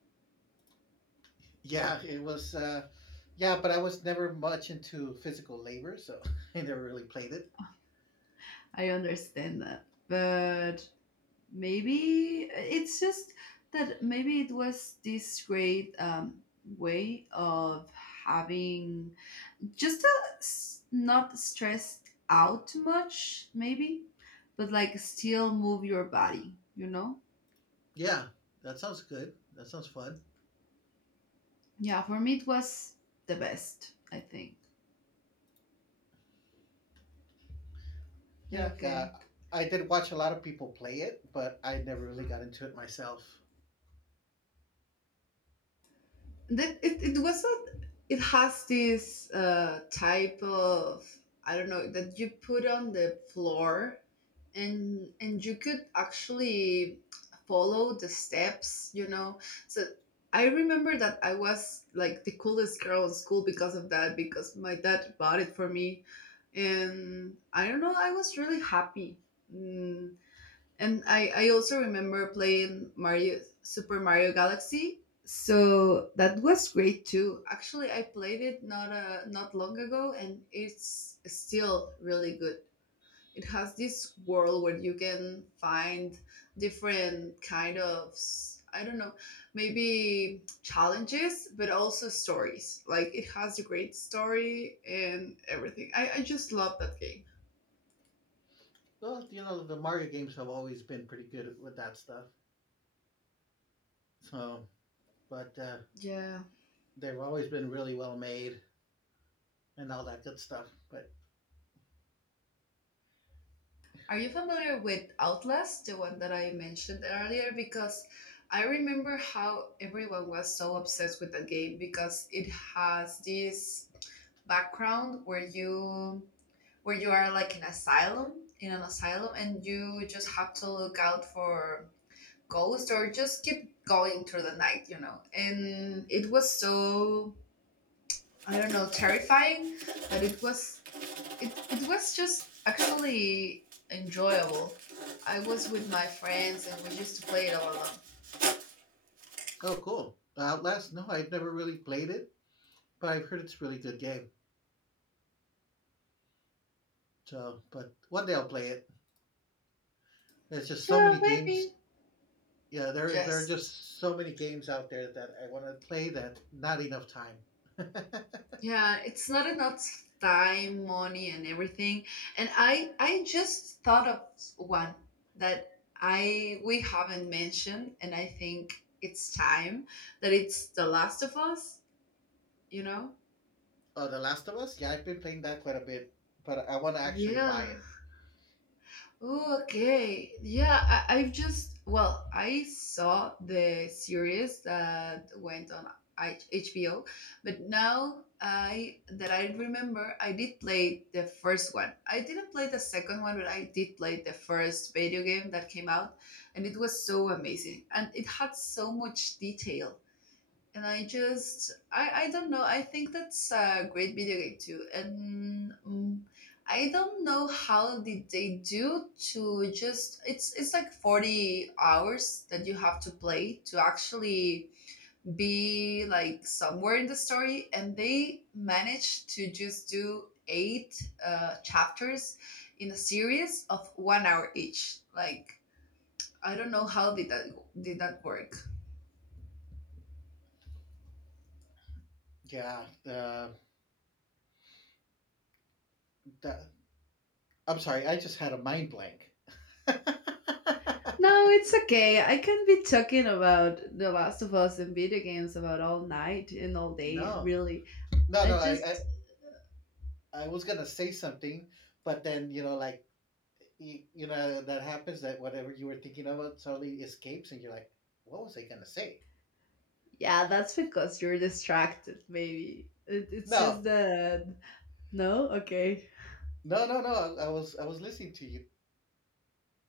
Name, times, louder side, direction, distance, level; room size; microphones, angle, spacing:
voice 1, 1.6-7.4 28.0-28.3 28.6-30.2 37.8-37.9 38.5-39.2 39.5-43.4 83.2-83.4 99.0-102.2 104.3-104.6 105.3-105.8 107.0-108.6 109.8-110.6 110.9-111.0 113.9-114.1 149.6-150.1 150.4-152.2 153.0-154.2 157.3-157.8 158.1-158.8 160.5-161.6 162.7-167.4 167.8-168.2 184.0-186.0 186.4-187.8 242.4-243.5 244.6-244.8 246.4-246.7 247.7-251.2 257.1-257.5 258.1-259.0 260.3-263.0 263.8-267.8 268.3-269.1 273.4-273.8 276.6-278.6, left 1 dB, 20° left, 1.5 m, -36 dB
voice 2, 8.4-9.8 10.1-10.9 11.5-16.3 16.6-21.9 22.3-27.2 31.8-32.9 33.3-34.5 38.5-39.1 46.5-47.8 48.1-51.2 51.5-54.0 54.5-57.0 57.5-59.9 60.3-69.1 69.5-74.9 75.3-82.6 83.4-97.2 106.0-106.4 114.1-126.2 126.8-137.3 138.1-138.2 138.4-140.8 141.4-143.6 143.9-148.0 160.8-161.7 163.1-163.4 168.6-175.0 175.4-175.7 176.0-178.7 179.0-181.7 182.7-183.1 187.1-188.0 188.9-209.9 210.7-235.4 236.4-238.7 251.2-258.0 258.4-258.8 259.4-259.6 270.2-272.8 273.1-274.8 275.1-276.4, left 3 dB, 45° left, 0.7 m, -31 dB
Writing, 138.1-138.2 138.4-143.2 143.7-143.8 144.1-148.8 149.2-149.7, right 3 dB, 45° right, 1.6 m, -39 dB
7.5 x 5.2 x 2.8 m
head